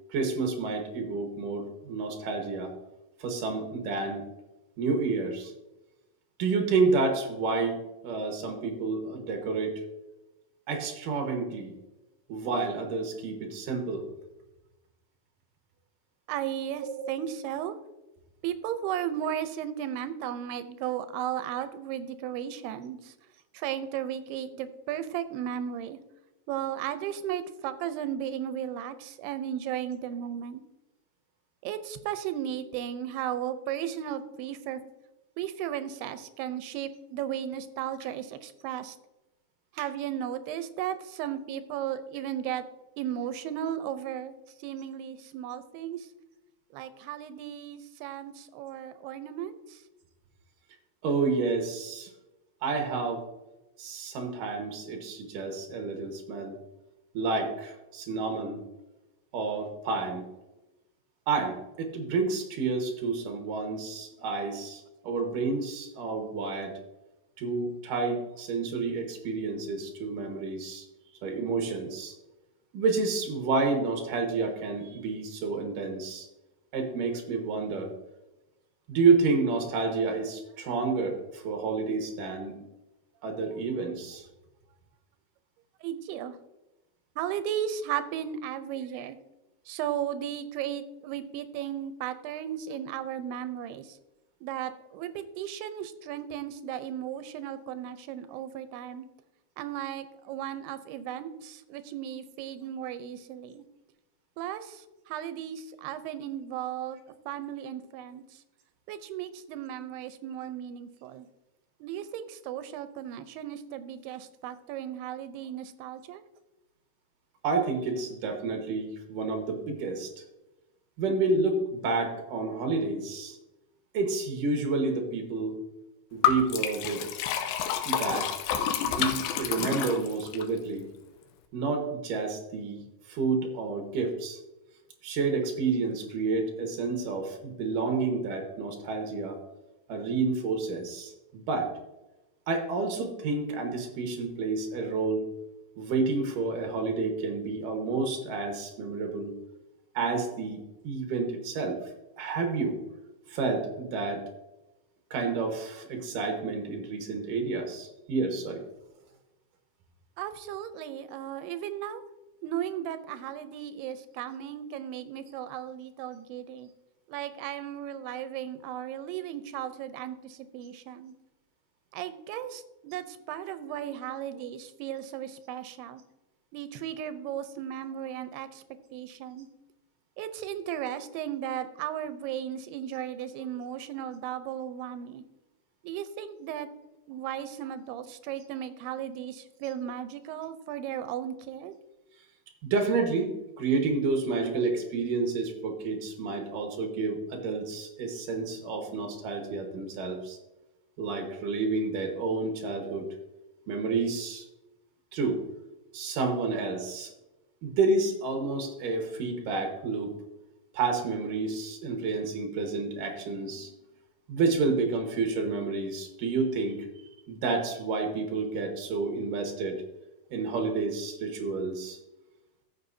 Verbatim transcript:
Christmas might evoke more nostalgia for some than New Year's. Do you think that's why uh, some people decorate extravagantly while others keep it simple? I think so. People who are more sentimental might go all out with decorations, trying to recreate the perfect memory, while others might focus on being relaxed and enjoying the moment. It's fascinating how personal prefer- preferences can shape the way nostalgia is expressed. Have you noticed that some people even get emotional over seemingly small things like holidays, scents, or ornaments? Oh, yes, I have. Sometimes it's just a little smell like cinnamon or pine, and it brings tears to someone's eyes. Our brains are wired to tie sensory experiences to memories, sorry, emotions, which is why nostalgia can be so intense. It makes me wonder, do you think nostalgia is stronger for holidays than other events? I do. Holidays happen every year, so they create repeating patterns in our memories. That repetition strengthens the emotional connection over time, unlike one off events which may fade more easily. Plus, holidays often involve family and friends, which makes the memories more meaningful. Do you think social connection is the biggest factor in holiday nostalgia? I think it's definitely one of the biggest. When we look back on holidays, it's usually the people we were with that we remember most vividly, not just the food or gifts. Shared experience create a sense of belonging that nostalgia uh, reinforces. But I also think anticipation plays a role. Waiting for a holiday can be almost as memorable as the event itself. Have you felt that kind of excitement in recent areas? Years, sorry. Absolutely. Uh, even now, knowing that a holiday is coming can make me feel a little giddy, like I'm reliving or reliving childhood anticipation. I guess that's part of why holidays feel so special. They trigger both memory and expectation. It's interesting that our brains enjoy this emotional double whammy. Do you think that why some adults try to make holidays feel magical for their own kid? Definitely, creating those magical experiences for kids might also give adults a sense of nostalgia themselves, like reliving their own childhood memories through someone else. There is almost a feedback loop, past memories influencing present actions, which will become future memories. Do you think that's why people get so invested in holidays rituals?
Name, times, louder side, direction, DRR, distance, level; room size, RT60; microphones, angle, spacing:
voice 1, 0.1-2.7 3.2-4.2 4.8-5.5 6.4-9.8 10.7-11.7 12.3-14.1 51.0-52.1 52.6-53.3 53.8-56.6 57.1-58.6 59.3-60.3 61.3-66.7 67.4-70.9 71.2-72.2 72.7-76.3 76.7-77.9 78.9-82.6 83.2-84.3 117.4-120.1 121.0-123.4 123.9-125.6 126.1-127.1 127.8-128.3 128.8-130.9 131.5-132.8 133.1-134.4 135.0-139.4 139.9-141.7 142.5-145.2 145.8-149.3 149.9-151.8 152.2-152.8 153.3-154.2 155.1-158.6 192.6-200.4 201.0-203.1 203.7-204.4 205.1-205.4 205.9-207.1 207.6-210.2 210.7-213.7 214.3-216.9 217.3-219.8 220.3-222.0, right 4 dB, 65° right, 4 dB, 2.7 m, -29 dB
voice 2, 16.3-17.8 18.4-23.1 23.5-26.0 26.5-30.6 31.6-34.9 35.4-39.0 39.7-42.6 43.0-44.3 44.6-46.1 46.7-49.8 85.8-86.4 87.2-89.2 89.7-94.0 94.4-99.1 99.6-103.6 104.4-108.2 108.9-111.3 111.8-116.2 160.2-162.0 162.4-166.7 167.1-171.1 171.9-176.0 176.5-178.6 178.9-179.5 180.2-185.2 185.8-186.7 187.1-191.7, right 10 dB, 85° right, 12 dB, 2.7 m, -35 dB
Liquid, 126.2-130.4, left 9 dB, 85° left, 2.5 m, -28 dB
14.5 x 7.2 x 2.7 m, 0.98 s
omnidirectional pair, 4.6 m